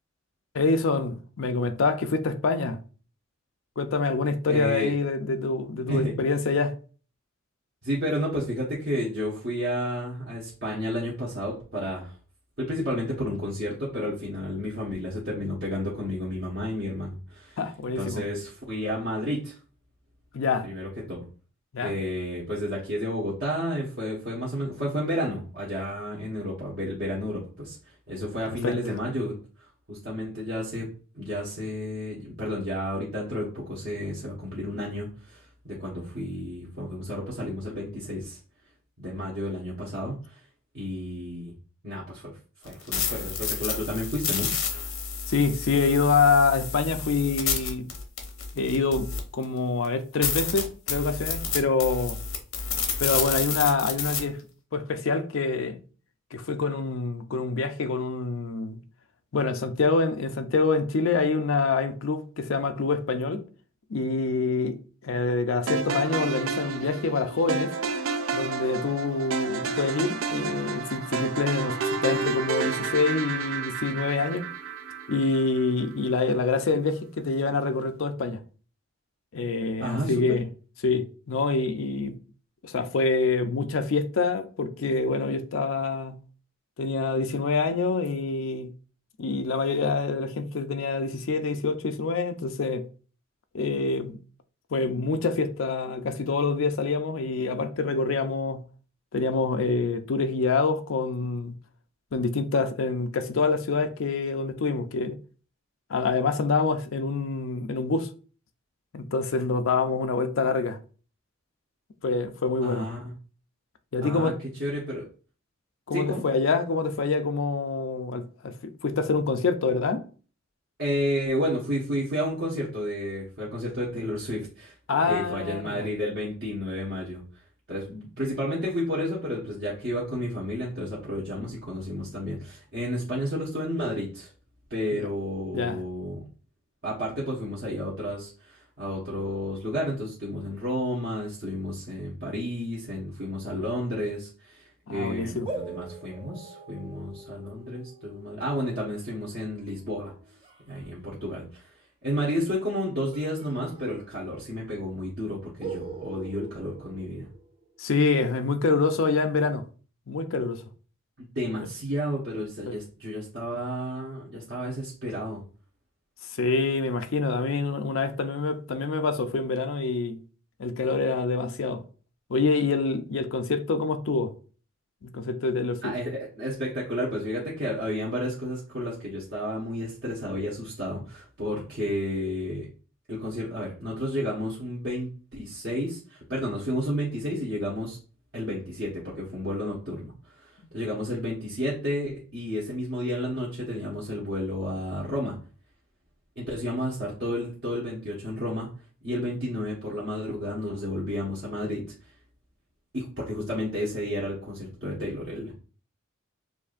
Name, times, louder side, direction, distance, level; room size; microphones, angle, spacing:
voice 1, 0.5-2.8 3.8-6.7 17.6-18.2 20.3-20.7 21.7-21.9 28.6-28.8 45.3-47.9 48.5-52.2 53.0-54.4 54.7-55.8 56.3-58.8 59.3-63.4 63.9-67.7 68.3-71.8 72.0-74.5 75.1-78.4 79.3-80.5 80.8-82.2 82.6-86.2 86.8-88.7 89.2-92.9 93.5-94.2 94.7-98.6 99.1-101.5 102.1-105.2 105.9-108.1 108.9-110.8 112.0-112.9 113.9-114.4 115.9-120.0 124.9-125.9 134.9-135.0 135.5-135.8 144.9-145.5 157.8-159.6 160.1-160.6 162.7-162.8 166.4-170.2 170.6-171.8 172.3-174.3 175.0-175.9, left 4 dB, 70° left, 0.5 m, -26 dB
voice 2, 4.5-4.9 5.9-6.1 7.8-12.1 12.6-17.6 17.9-19.6 20.6-21.2 21.8-27.8 28.1-30.9 31.1-38.4 39.0-40.4 40.7-41.5 41.8-42.3 42.6-44.5 79.8-80.4 112.6-113.1 114.0-114.3 114.6-115.0 115.9-116.2 120.8-124.7 125.1-127.2 127.7-134.3 134.7-136.2 136.8-150.1 150.7-151.7 152.0-157.3 161.2-165.4 175.8-182.7 183.1-188.0 188.3-195.4 196.4-198.7 199.0-201.8 202.9-205.5, equal, 55° right, 1.3 m, -31 dB
sound 1, 42.7-49.4 49.8-49.9 50.2-54.2, left 6 dB, 85° left, 0.9 m, -30 dB
sound 2, 65.7-75.9, right 5 dB, 75° right, 0.5 m, -31 dB
sound 3, 145.4-150.9 153.1-154.6 154.8-154.9 155.6-157.8, right 4 dB, 25° right, 0.5 m, -42 dB
7.0 x 2.6 x 2.4 m
head